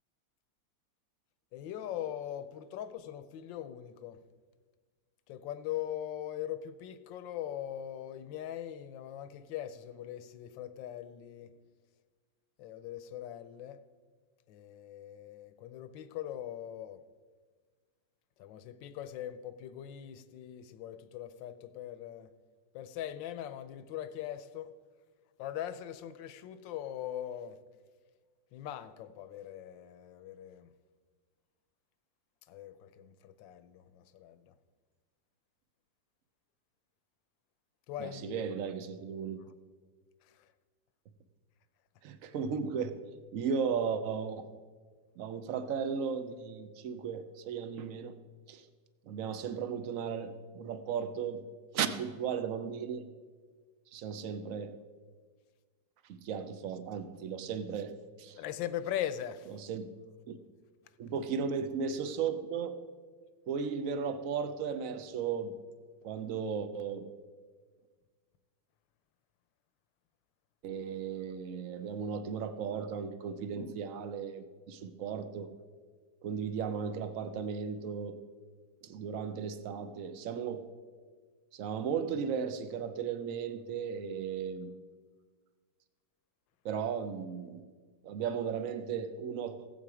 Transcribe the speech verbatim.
E io purtroppo sono figlio unico. Cioè, quando ero più piccolo, i miei mi avevano anche chiesto se volessi dei fratelli eh, o delle sorelle. E quando ero piccolo, cioè, quando sei piccolo sei un po' più egoisti, si vuole tutto l'affetto per, per sé. I miei me l'avevano addirittura chiesto. Adesso che sono cresciuto, mi manca un po' avere, avere, avere qualche un fratello, una sorella. Tu hai... Ma si vede, dai, che sei stato voluto. Comunque, io ho, ho un fratello di cinque sei anni in meno. Abbiamo sempre avuto una- un rapporto conflittuale da bambini. Ci siamo sempre picchiati forte, anzi, l'ho sempre, Le hai sempre prese? l'ho sempre un pochino me- messo sotto. Poi il vero rapporto è emerso quando e abbiamo un ottimo rapporto, anche confidenziale, di supporto, condividiamo anche l'appartamento durante l'estate. Siamo, siamo molto diversi caratterialmente, e- però mh, abbiamo veramente un, o-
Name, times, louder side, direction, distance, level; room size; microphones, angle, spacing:
voice 1, 1.5-4.2 5.3-11.5 12.6-13.8 14.5-17.0 18.4-22.3 22.7-24.7 25.4-27.6 28.5-30.7 32.5-34.5 37.9-38.5 58.3-59.5 61.0-61.1, left 11 dB, 80° left, 1.4 m, -41 dB
voice 2, 38.0-39.4 42.0-42.9 43.3-44.5 45.2-48.1 48.5-48.7 49.1-51.4 51.7-53.1 53.9-54.8 56.1-58.4 59.5-59.9 60.3-60.4 61.0-62.8 63.5-65.5 66.0-67.1 70.6-75.5 76.2-78.2 78.8-80.6 81.5-84.7 86.6-87.7 88.0-89.7, right 6 dB, 60° right, 0.9 m, -36 dB
16.5 x 8.0 x 4.9 m
omnidirectional pair, 2.0 m